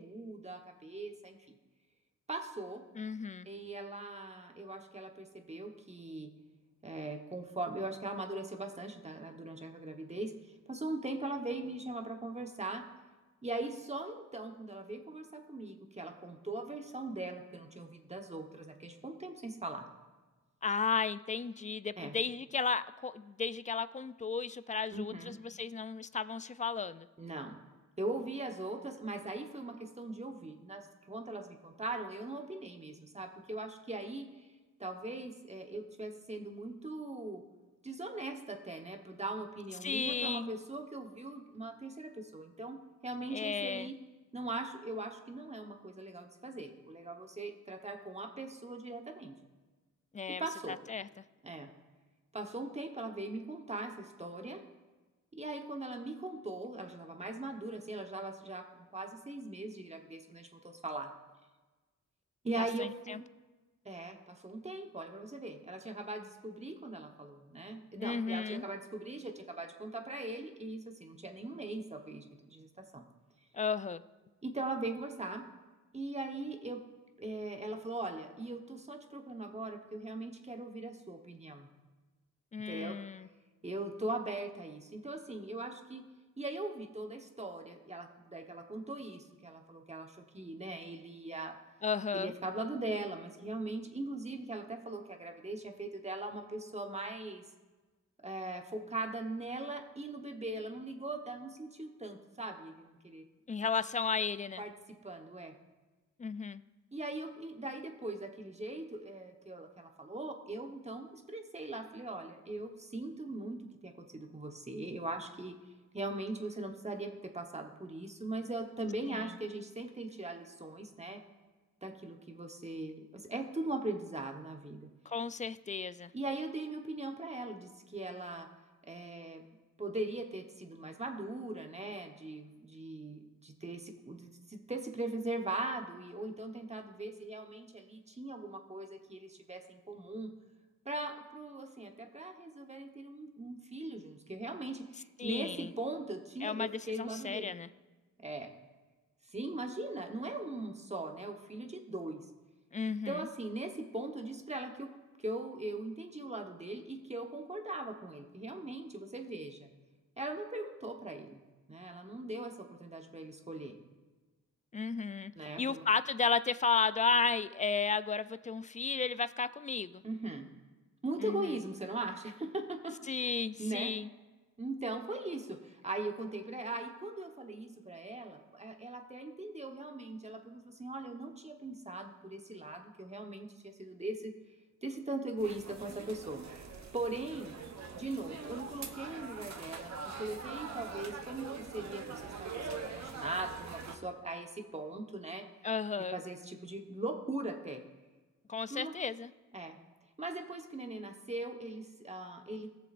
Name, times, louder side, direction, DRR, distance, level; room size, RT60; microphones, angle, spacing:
voice 1, 0.0-1.6 2.3-2.8 3.4-6.3 6.8-10.3 10.7-12.8 13.4-19.9 22.0-22.2 24.9-25.4 27.2-27.6 28.0-34.5 34.8-37.4 37.8-42.8 43.0-43.9 44.3-49.3 50.3-50.8 51.4-51.7 52.3-54.6 55.3-61.1 62.4-63.3 63.8-73.0 74.4-75.4 75.9-76.8 77.2-81.7 82.7-83.0 83.6-86.0 86.4-91.6 92.1-97.4 98.2-103.2 103.6-103.7 104.6-104.7 105.0-105.6 106.9-113.6 113.8-115.5 115.9-121.2 121.8-124.9 126.1-128.5 128.9-129.4 129.8-140.3 140.8-147.5 148.2-148.5 149.2-152.2 153.1-154.9 155.2-159.7 160.2-161.4 161.7-163.8 165.4-165.8 170.0-170.5 171.0-173.3 173.6-173.9 174.6-184.3 184.8-187.6 187.9-195.4 196.1-197.8 198.7-198.9 199.5-199.8 200.2-202.7, right 2 dB, 20° right, 4 dB, 1.1 m, -40 dB
voice 2, 3.0-3.5 20.6-27.1 39.8-40.5 43.3-43.9 50.1-50.4 50.7-51.1 62.6-63.2 68.0-68.6 73.5-74.0 82.5-83.3 91.8-92.3 103.5-104.6 106.2-106.6 119.1-119.3 125.1-126.1 145.2-145.7 146.4-146.7 147.0-147.7 152.7-153.3 164.7-165.3 165.6-170.0 171.2-171.4 173.1-174.1 195.6-196.2 198.5-199.3, left 5 dB, 25° left, 15 dB, 0.4 m, -34 dB
sound 1, 185.4-194.0, right 5 dB, 60° right, 1.0 m, -43 dB
19.5 x 7.0 x 2.5 m, 1.2 s
cardioid pair, 65°, 31 cm